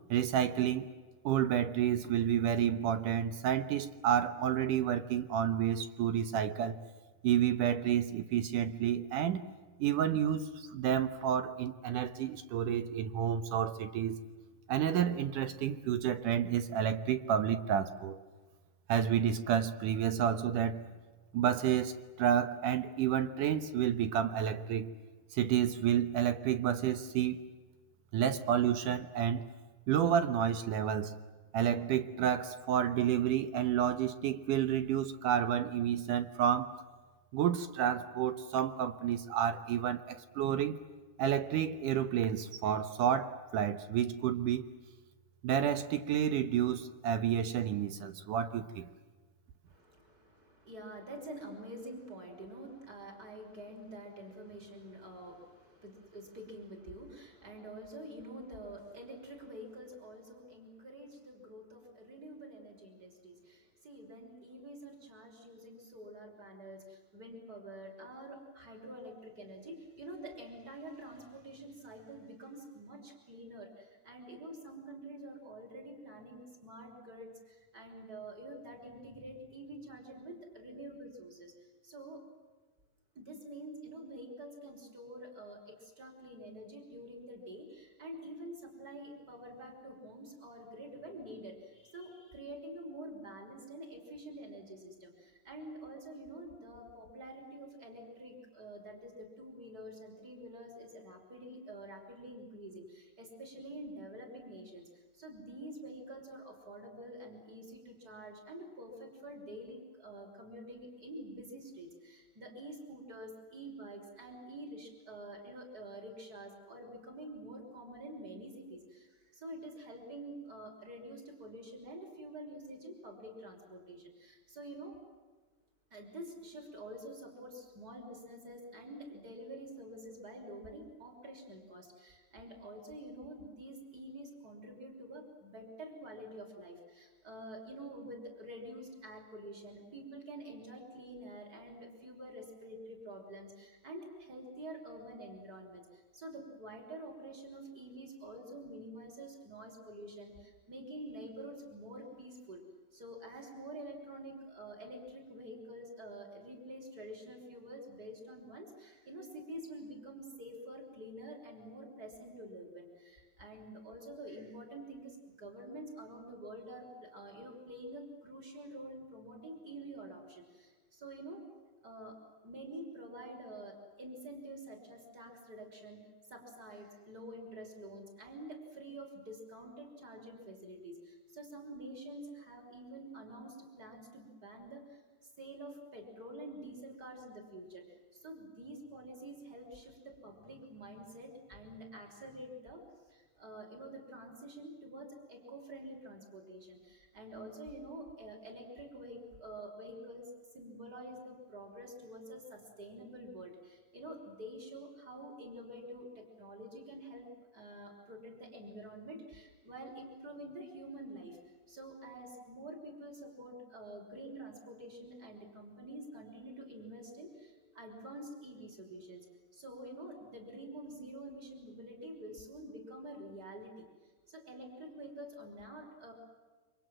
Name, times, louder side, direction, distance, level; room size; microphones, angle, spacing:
voice 1, 0.1-0.9 1.2-6.8 7.2-9.4 9.8-14.2 14.7-18.2 18.9-20.9 21.3-25.0 25.3-27.4 28.1-29.5 29.9-31.2 31.5-36.7 37.3-40.8 41.2-44.7 45.4-48.9, right 9 dB, 70° right, 2.2 m, -30 dB
voice 2, 49.7-81.6 81.8-82.2 83.1-125.0 125.9-152.6 152.9-171.4 171.8-176.0 176.3-185.0 185.4-192.8 193.1-211.4 211.7-219.3 219.5-223.7 224.3-226.1, right 1 dB, 20° right, 5.9 m, -48 dB
29.5 x 26.0 x 7.7 m
omnidirectional pair, 4.8 m